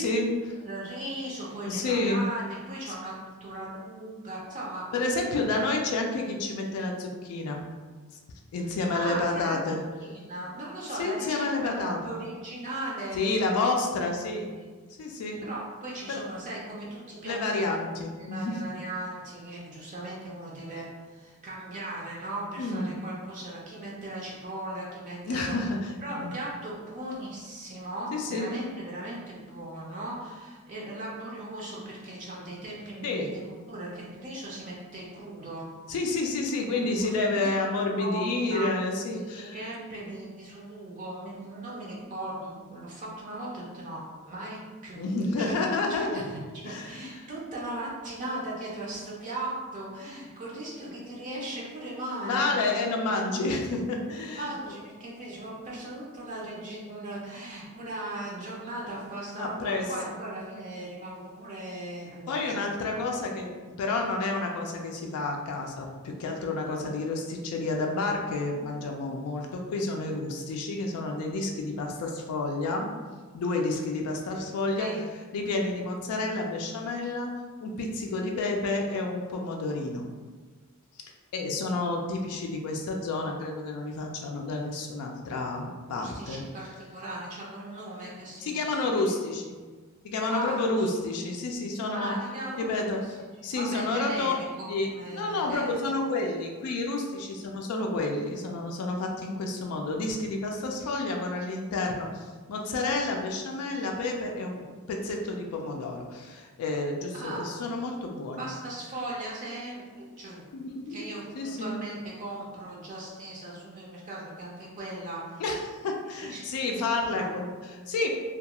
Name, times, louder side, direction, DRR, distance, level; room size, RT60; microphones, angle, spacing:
voice 1, 0.0-0.6 1.7-2.3 2.9-3.0 4.9-7.7 8.5-9.8 11.0-12.1 13.1-14.6 15.0-15.4 16.1-16.2 17.2-18.6 22.6-23.0 25.2-26.3 28.1-28.6 33.0-33.3 35.9-39.7 45.0-46.2 46.6-47.3 52.2-54.8 59.4-59.9 62.3-63.5 63.8-72.9 73.3-74.9 75.3-77.3 77.6-80.1 81.3-86.4 88.4-89.6 90.0-92.1 92.6-94.3 94.6-108.5 110.5-111.1 111.3-111.8 115.4-118.1, left 2 dB, 90° left, 1 dB, 0.3 m, -30 dB
voice 2, 0.6-4.9 8.9-13.6 14.0-14.1 15.4-17.8 18.2-25.6 26.0-35.7 36.7-37.6 38.0-38.7 39.3-45.1 45.4-45.6 45.9-46.3 46.6-52.8 54.1-63.1 73.5-73.8 74.1-74.2 74.8-75.0 85.9-89.1 90.3-91.0 91.9-95.7 107.1-107.5 108.4-110.4 110.9-115.4 116.2-116.5 117.1-117.3, right 1 dB, 35° right, -4 dB, 0.4 m, -38 dB
2.3 x 2.3 x 2.8 m, 1.4 s
head